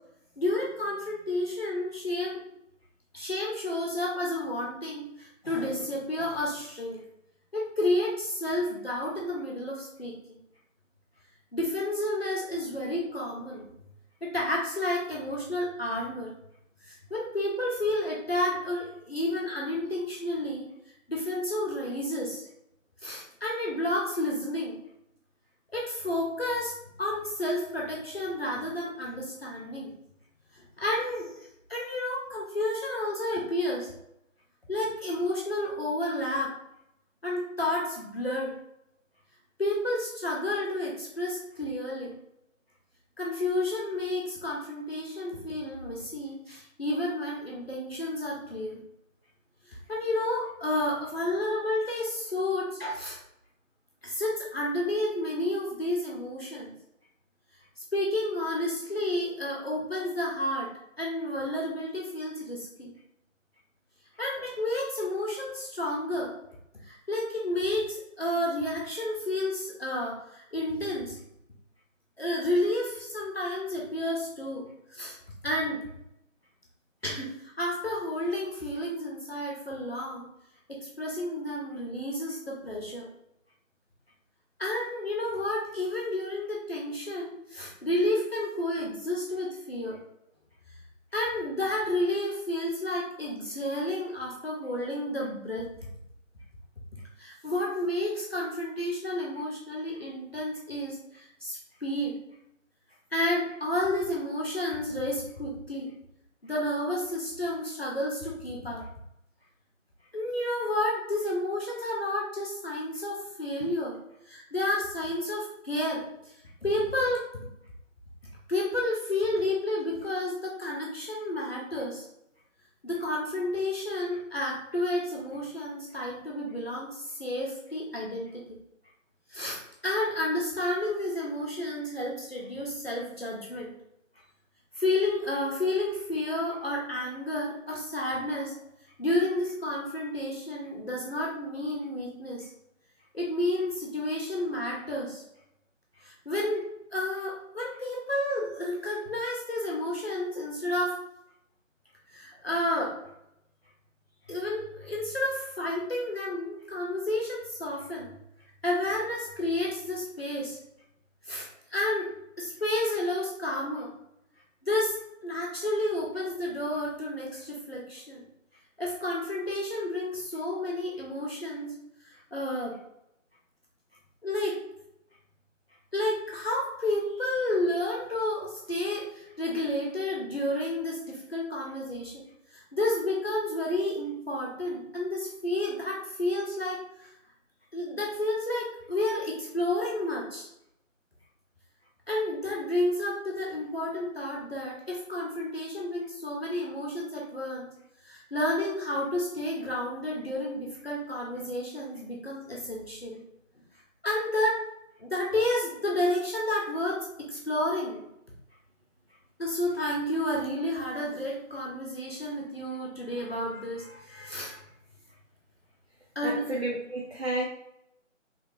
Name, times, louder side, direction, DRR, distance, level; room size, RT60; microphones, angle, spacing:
voice 1, 0.4-2.4 3.1-7.0 7.5-10.4 11.5-13.7 14.2-16.3 16.9-20.7 21.1-22.4 23.0-24.8 25.7-29.9 30.5-33.9 34.7-36.5 37.2-38.5 39.6-42.1 43.2-48.8 49.7-53.2 54.0-56.7 57.9-60.7 61.0-62.9 64.2-66.3 66.8-71.2 72.2-75.2 75.4-75.8 77.0-80.3 80.7-83.1 84.6-90.0 91.1-95.7 97.2-102.1 103.1-105.9 106.4-108.9 110.1-114.0 114.3-116.0 116.6-117.2 118.5-122.1 122.8-128.4 129.3-133.7 134.7-138.5 139.0-142.5 143.1-145.2 146.0-146.6 146.9-150.9 152.1-152.9 154.3-158.1 158.6-160.6 161.2-162.1 162.4-163.9 164.6-168.3 168.8-171.7 172.1-172.8 174.2-174.6 175.9-182.2 182.5-187.1 187.7-190.5 192.1-197.7 198.0-203.2 204.0-204.6 205.0-208.0 209.4-214.6 216.2-216.5, left 1 dB, 50° left, -3 dB, 0.8 m, -31 dB
voice 2, 216.2-217.5, right 1 dB, 55° right, -3 dB, 0.7 m, -31 dB
3.1 x 2.7 x 3.1 m, 0.80 s
figure-of-eight pair, 165°, 39 cm